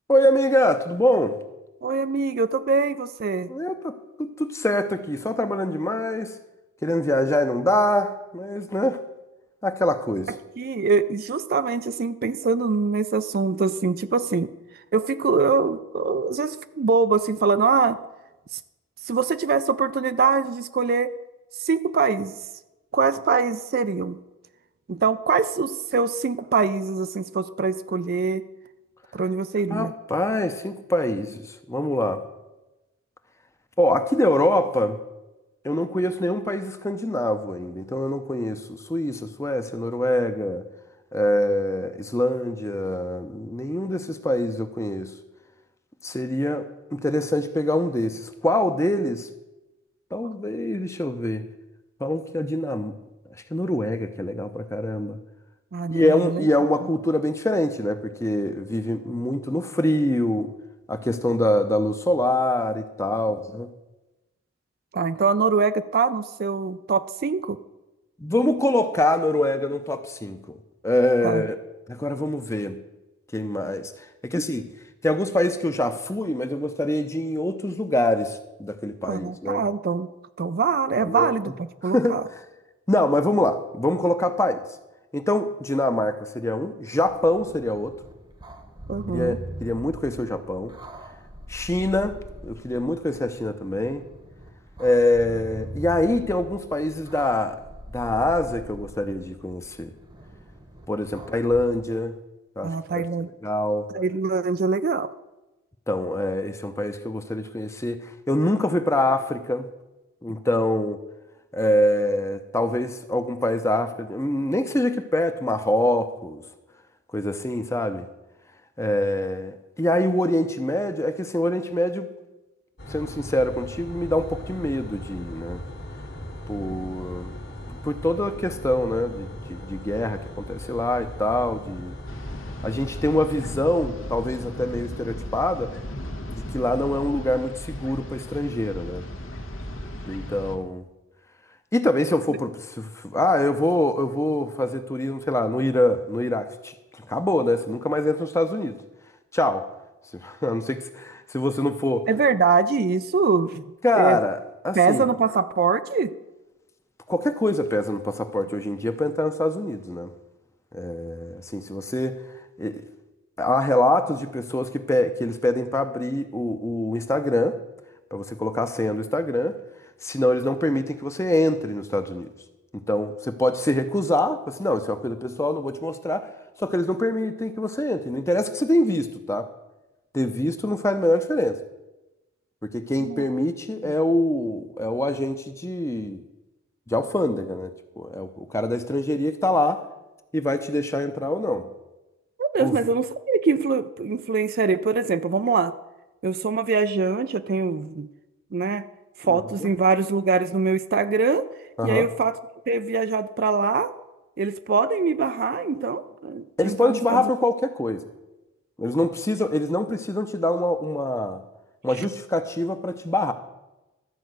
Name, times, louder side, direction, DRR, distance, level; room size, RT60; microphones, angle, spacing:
voice 1, 0.1-1.4 3.5-6.3 6.8-9.0 9.6-10.3 29.7-32.2 33.8-35.0 35.6-40.7 41.1-45.1 46.0-49.3 50.1-51.4 52.0-52.9 53.5-55.2 55.9-60.5 60.9-63.7 68.2-70.6 70.8-71.6 71.9-72.8 73.3-74.7 75.0-79.6 81.0-81.5 81.9-82.4 82.9-84.6 85.1-87.9 89.1-90.7 91.5-92.2 92.4-94.0 94.8-97.6 97.9-99.9 100.9-102.1 102.6-103.1 103.4-103.9 105.9-109.7 110.2-111.0 111.5-116.4 117.1-118.1 118.8-122.1 122.9-125.6 126.5-127.3 127.8-132.0 132.6-135.7 136.3-139.0 140.1-140.9 141.7-148.8 149.3-149.7 150.1-152.1 153.8-154.4 154.6-155.1 157.1-160.1 160.7-162.2 162.6-162.8 163.4-167.6 168.1-169.6 170.0-172.3 172.7-176.3 176.6-179.5 180.1-181.6 182.6-186.2 186.9-189.8 190.3-191.7 192.6-192.8 199.2-199.7 201.8-202.1 206.6-208.0 208.8-211.4 211.8-213.3, left 1 dB, 15° left, 9 dB, 0.6 m, -24 dB
voice 2, 1.8-3.5 10.6-14.5 14.9-18.0 18.5-18.6 19.1-21.1 21.6-22.3 22.9-24.2 24.9-28.4 29.1-29.9 55.7-56.5 64.9-67.6 71.2-71.4 79.1-80.1 80.4-82.2 88.9-89.4 102.6-103.3 103.9-105.1 152.1-153.6 154.0-154.2 154.7-156.1 183.0-183.3 183.8-183.9 192.4-195.7 196.2-198.1 198.5-198.8 199.2-201.5 201.8-202.3 202.7-203.9 204.4-207.3 212.0-212.1, right 5 dB, 50° right, 13 dB, 0.4 m, -23 dB
sound 1, 87.1-101.7, right 1 dB, 20° right, 1.0 m, -41 dB
sound 2, 122.8-133.6, equal, 55° left, 1.7 m, -38 dB
sound 3, 132.1-140.6, left 1 dB, 80° left, 1.2 m, -36 dB
13.0 x 5.1 x 7.9 m, 1.0 s
head